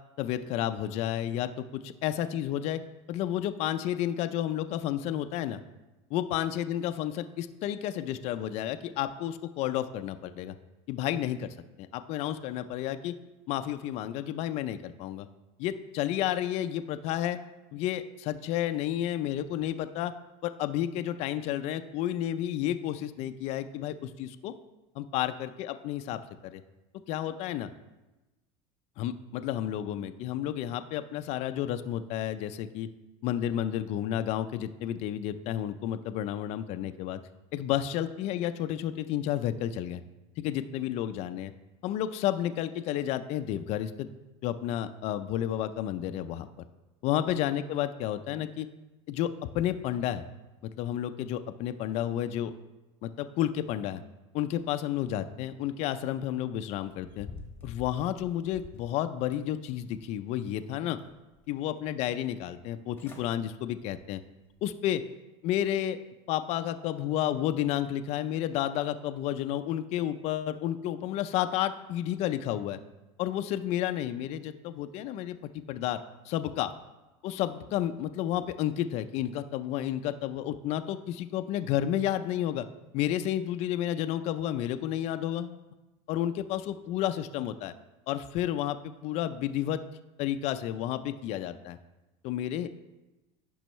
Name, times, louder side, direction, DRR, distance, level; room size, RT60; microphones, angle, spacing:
voice 1, 0.2-2.8 3.1-5.6 6.1-10.6 10.9-13.1 13.5-15.3 15.6-17.4 17.7-20.1 20.4-24.5 25.0-26.6 27.1-27.7 29.0-32.9 33.2-37.2 37.5-40.0 40.4-41.5 41.8-44.1 44.4-46.5 47.0-48.7 49.1-50.2 50.8-52.5 53.0-54.0 54.3-57.3 57.6-61.0 61.5-64.2 64.6-65.0 65.4-66.0 66.3-72.8 73.2-76.7 77.2-82.7 82.9-85.6 86.1-87.7 88.1-89.8 90.2-91.8 92.2-92.7, left 11 dB, 45° left, 10 dB, 0.4 m, -31 dB
sound 1, 56.9-58.9 59.3-60.1 60.5-61.4 61.8-61.9 62.6-62.7 62.9-63.3 63.7-64.0 64.5-64.6, left 4 dB, 15° left, 1.1 m, -49 dB
10.5 x 5.4 x 3.1 m, 1.1 s
supercardioid pair, 150°, 16 cm